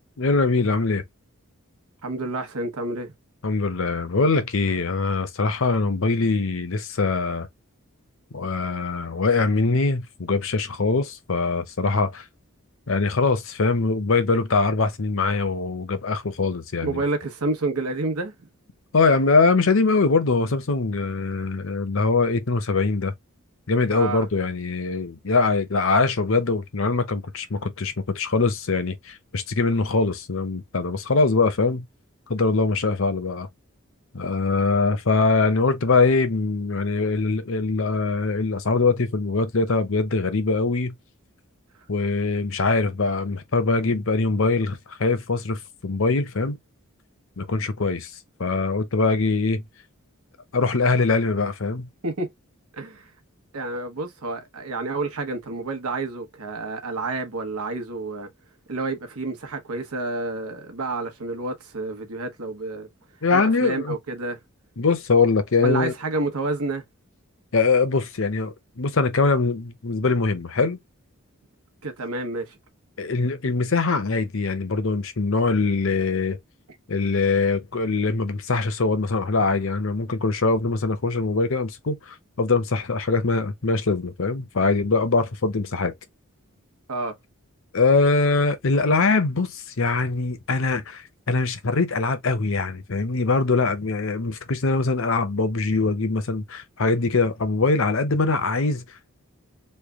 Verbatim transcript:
يا نبيل عامل ايه؟ الحمد لله احسن. انت عامل ايه؟ الحمد لله. بقول لك ايه، انا الصراحه انا موبايلي لسه وا- واقع مني وجايب شاشه خالص، فالصراحه يعني خلاص فاهم. الموبايل بقاله بتاع اربع سنين معايا وجاب اخره خالص يعني. موبايلك السامسونج القديم ده؟ اه يعني أنا مش قديم قوي برضه، هو سامسونج آه، اللي هو ايه اتنين وسبعين ده جامد قوي اه. برضه يعني. لا لا عاش بجد، وفي علمك ما كنتش ما كنتش ما كنتش خالص يعني بشتكي منه خالص بتاع ده، بس خلاص بقى فاهم. قدر الله ما شاء فعل بقى. آه فيعني قلت بقى ايه، م- يعني ال ال آه، الاسعار دلوقتي في الموبايلات لقيتها بجد غريبه قوي، ومش عارف بقى، محتار بقى اجيب انهي موبايل، خايف اصرف في موبايل فاهم ما يكونش كويس، فقلت بقى اجي ايه، اروح لاهل العلم بقى فاهم. يعني بص، هو يعني اول حاجه، انت الموبايل ده عايزه كالعاب ولا عايزه اللي هو يبقى فيه مساحه كويسه بقى علشان الواتس فيديوهات لو ب... او يعني افلام او كده، بص هقول لك ولا يعني, عايز حاجه متوازنه؟ يعني بص يعني بص انا الكاميرا بالنسبه لي مهمه حلو. كده تمام ماشي. ال- المساحة عادي يعني، برضو مش من النوع اللي اللي, اللي ما بمسحش صور مثلا، لا عادي يعني. أنا ممكن كل شوية أفضل مثلا أخش الموبايل كده أمسكه، أفضل أمسح حاجات ما مالهاش لازمة فاهم، فعادي بقى بعرف أفضي مساحات. اه. أه الألعاب بص يعني أنا أنا مش حريت ألعاب قوي يعني فاهمني، برضو لا يعني ما افتكرش إن أنا مثلا ألعب ببجي وأجيب مثلا الحاجات دي كده على الموبايل، على قد ما أنا عايز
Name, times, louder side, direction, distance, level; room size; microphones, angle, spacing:
voice 1, 0.2-1.0 3.4-7.5 8.3-12.2 12.9-17.0 18.9-23.1 23.7-31.9 32.3-33.5 34.1-40.9 41.9-46.6 47.4-48.1 48.4-49.6 50.5-51.9 63.2-64.0 64.8-65.9 67.5-70.8 73.0-76.4 76.9-85.9 87.7-98.8, left 3 dB, 65° left, 0.7 m, -22 dB
voice 2, 2.0-3.1 16.8-18.3 23.9-24.3 52.0-52.3 52.7-53.1 53.5-58.3 58.7-62.9 63.3-64.4 65.6-66.8 71.8-72.6 86.9-87.1, right 3 dB, 90° right, 1.0 m, -29 dB
3.2 x 2.3 x 3.5 m
head